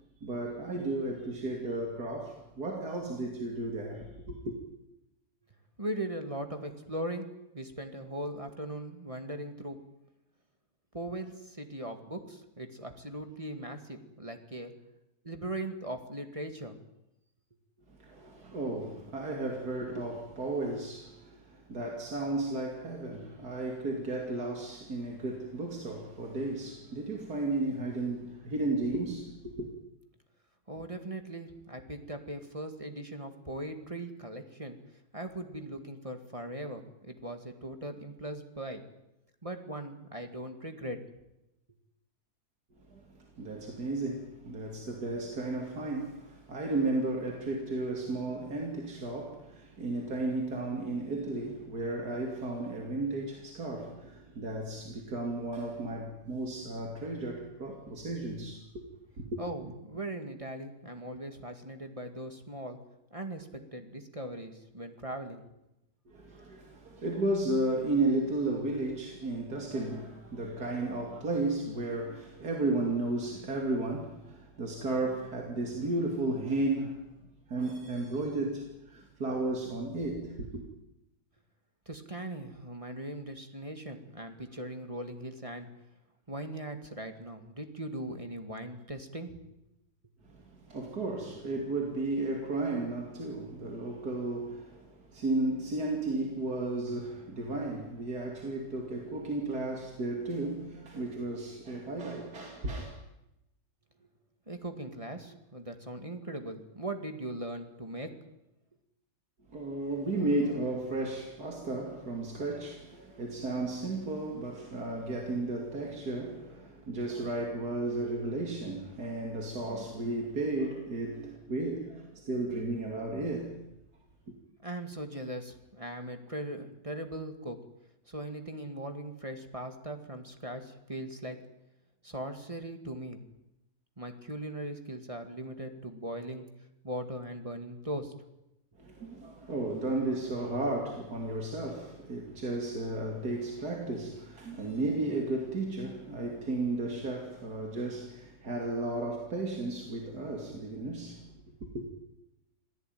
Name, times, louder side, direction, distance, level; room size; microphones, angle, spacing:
voice 1, 0.2-4.6 17.9-29.7 42.9-58.8 59.3-59.4 66.1-77.1 77.5-80.6 90.3-102.9 109.5-123.6 124.3-124.4 138.8-151.9, right 2 dB, 75° right, 3.3 m, -34 dB
voice 2, 5.8-9.8 10.9-14.7 15.2-16.8 30.7-34.8 35.1-38.8 39.4-41.0 59.4-62.8 63.1-65.4 81.9-85.7 86.3-89.4 104.5-108.1 124.6-127.6 128.1-131.4 132.0-133.2 134.0-136.5 136.8-138.1, right 1 dB, 20° right, 2.1 m, -39 dB
26.5 x 17.0 x 9.4 m
omnidirectional pair, 1.7 m